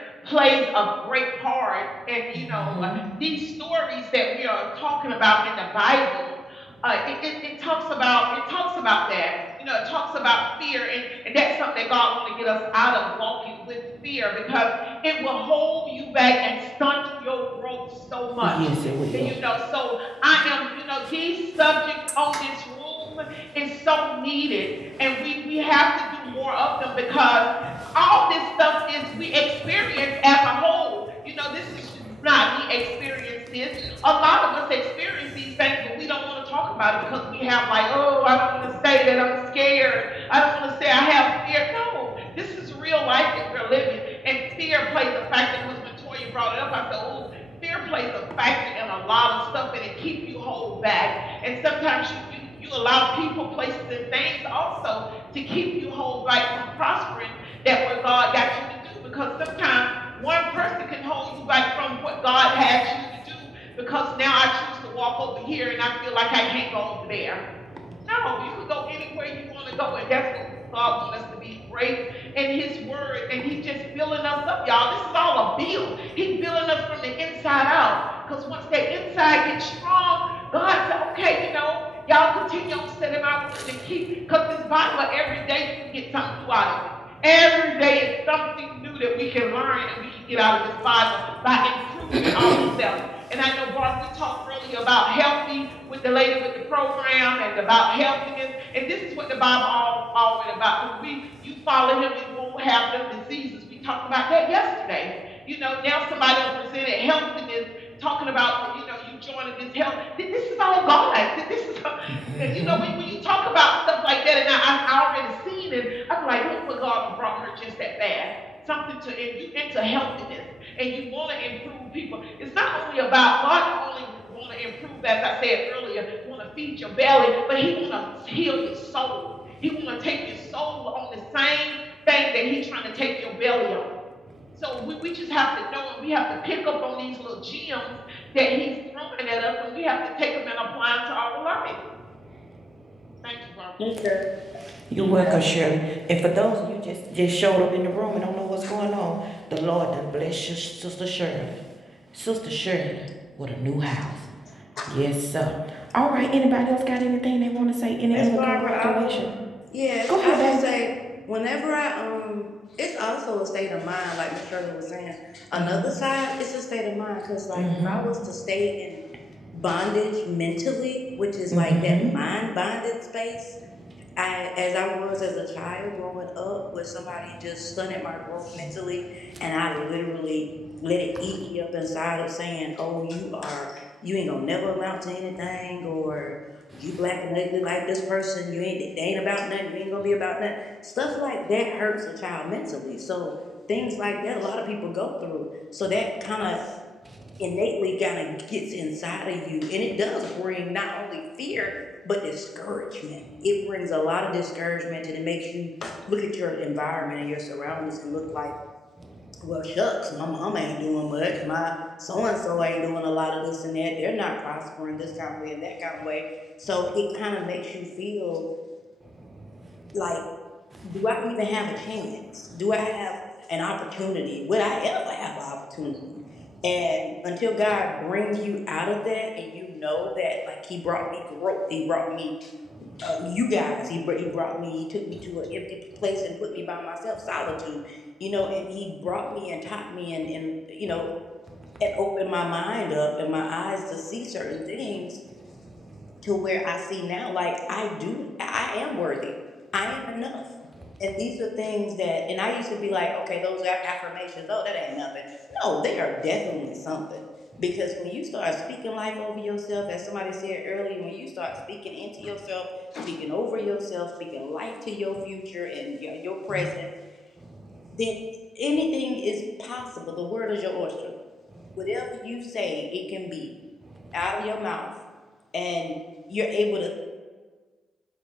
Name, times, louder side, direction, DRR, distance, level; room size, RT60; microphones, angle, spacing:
voice 1, 0.2-2.9 3.2-9.3 9.6-13.8 14.0-16.5 16.8-17.8 18.1-18.5 19.1-47.2 47.6-55.2 55.5-59.9 60.2-67.4 68.1-70.2 70.7-78.0 78.3-81.8 82.1-84.0 84.3-85.6 85.9-86.8 87.2-90.6 90.8-91.2 91.4-92.5 92.8-101.2 101.4-107.6 108.0-118.3 118.7-129.3 129.6-131.7 132.1-133.9 134.6-135.5 135.7-141.8 143.2-143.7, equal, 20° left, -1 dB, 0.8 m, -23 dB
voice 2, 2.3-3.0 18.4-19.3 21.0-21.1 22.3-22.4 23.0-23.4 24.6-25.1 26.3-26.4 27.6-28.0 29.2-29.3 31.4-32.1 33.7-33.9 46.7-46.8 47.2-47.8 50.4-50.7 59.4-59.5 63.7-63.8 67.2-67.3 67.9-68.1 69.7-69.8 73.3-73.5 73.8-74.2 82.9-83.0 83.4-83.8 92.1-93.4 94.6-94.9 112.1-112.9 144.7-151.5 152.1-153.0 153.4-154.1 154.9-159.3 160.1-160.7 165.5-165.9 167.5-168.0 171.5-172.1 178.6-178.7 266.5-266.6, right 1 dB, 35° right, 3 dB, 0.5 m, -25 dB
voice 3, 143.8-144.3 145.3-145.4 148.6-148.8 153.9-154.0 154.8-155.0 158.1-159.2 159.7-160.9 161.3-162.5 162.8-169.0 169.5-173.5 174.2-180.5 180.8-186.4 186.7-193.3 193.7-195.5 195.7-196.7 197.4-201.7 202.0-208.5 209.4-216.2 216.6-218.5 219.9-220.2 220.8-223.1 223.5-226.2 226.6-232.5 232.8-241.1 241.8-245.2 246.2-249.3 249.7-250.7 251.0-255.2 255.5-257.3 257.6-262.6 262.9-266.9 268.0-268.2 268.6-271.1 271.8-273.5 274.1-274.9 275.5-276.0 276.3-276.9, left 3 dB, 70° left, 3 dB, 0.4 m, -28 dB
4.1 x 2.6 x 2.9 m, 1.4 s
supercardioid pair, 45°, 0 cm